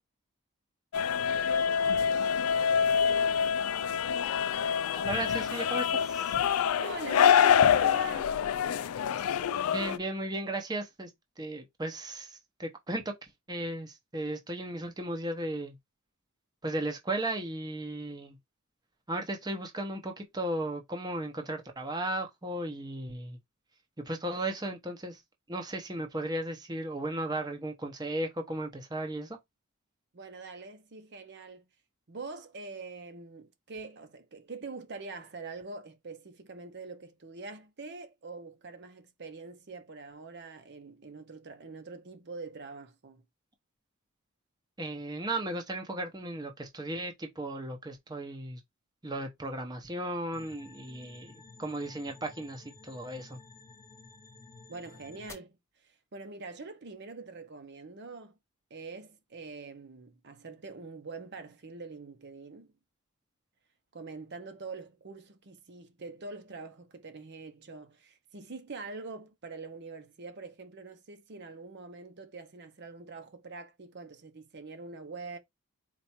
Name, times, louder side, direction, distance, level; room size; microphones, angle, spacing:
sound 1, 0.9-10.0, left 7 dB, 80° left, 0.4 m, -26 dB
voice 1, 4.9-6.3 9.7-11.1 11.4-13.1 13.5-15.8 16.6-18.4 19.1-23.4 24.0-25.2 25.5-29.4 44.8-48.6 49.0-53.4, right 1 dB, 20° right, 0.8 m, -35 dB
voice 2, 6.8-8.4 30.1-31.7 32.1-43.2 54.7-55.6 55.8-58.4 58.7-62.7 63.9-75.4, right 4 dB, 50° right, 0.8 m, -44 dB
sound 2, 50.3-55.3, left 3 dB, 15° left, 1.1 m, -53 dB
4.4 x 2.5 x 4.3 m
head